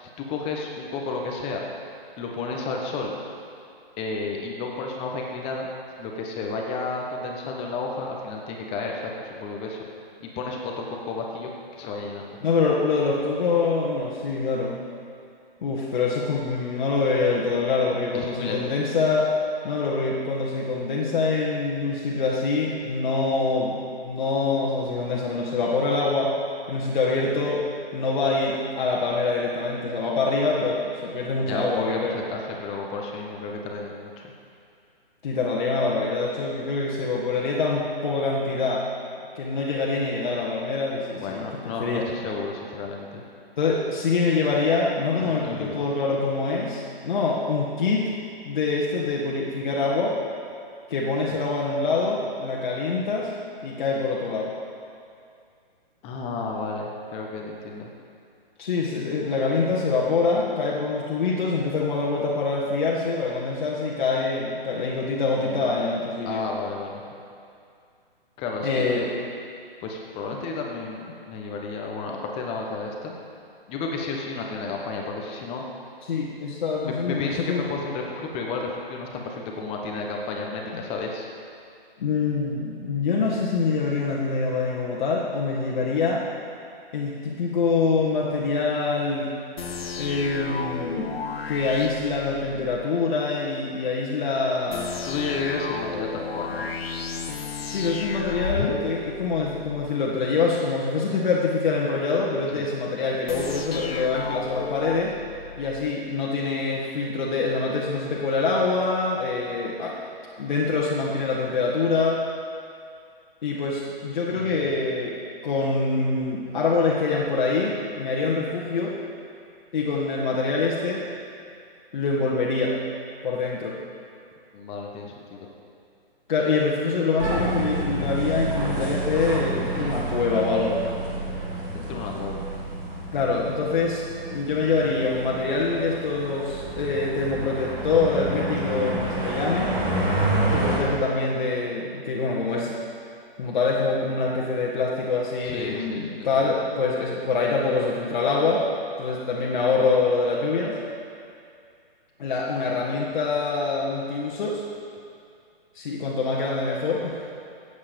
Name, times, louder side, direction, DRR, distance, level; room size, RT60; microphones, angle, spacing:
voice 1, 0.0-1.6 2.2-3.2 4.0-5.7 6.0-9.8 10.2-12.4 18.1-18.7 31.4-34.1 41.2-43.2 45.2-45.9 51.3-51.4 56.0-57.9 65.4-65.9 66.2-67.0 68.4-69.1 69.8-73.1 73.7-75.6 76.8-81.3 95.1-96.7 102.5-102.7 114.3-114.8 124.5-125.5 131.7-132.4 145.4-146.5, left 3 dB, 20° left, 0 dB, 1.2 m, -32 dB
voice 2, 12.4-14.8 15.6-19.3 19.6-26.3 26.7-27.7 27.9-32.2 35.2-38.9 39.4-42.1 43.6-48.1 48.5-50.2 50.9-53.3 53.6-54.5 58.6-66.4 68.6-69.0 76.1-77.7 82.0-86.2 86.9-89.4 90.0-94.9 97.6-105.2 105.6-110.0 110.4-112.2 113.4-115.2 115.4-119.0 119.7-121.0 121.9-122.8 123.2-123.8 126.3-130.8 133.1-134.0 134.3-139.8 140.5-142.8 143.4-148.6 149.0-150.8 152.2-154.6 155.8-157.2, left 4 dB, 50° left, -4 dB, 1.8 m, -25 dB
Game Over, 89.6-92.8 94.7-99.9 103.3-105.9, left 5 dB, 75° left, 1.1 m, -33 dB
sound 1, 127.2-140.8, right 1 dB, 15° right, 2.2 m, -29 dB
15.0 x 8.4 x 5.3 m, 2.4 s
figure-of-eight pair, 140°, 30 cm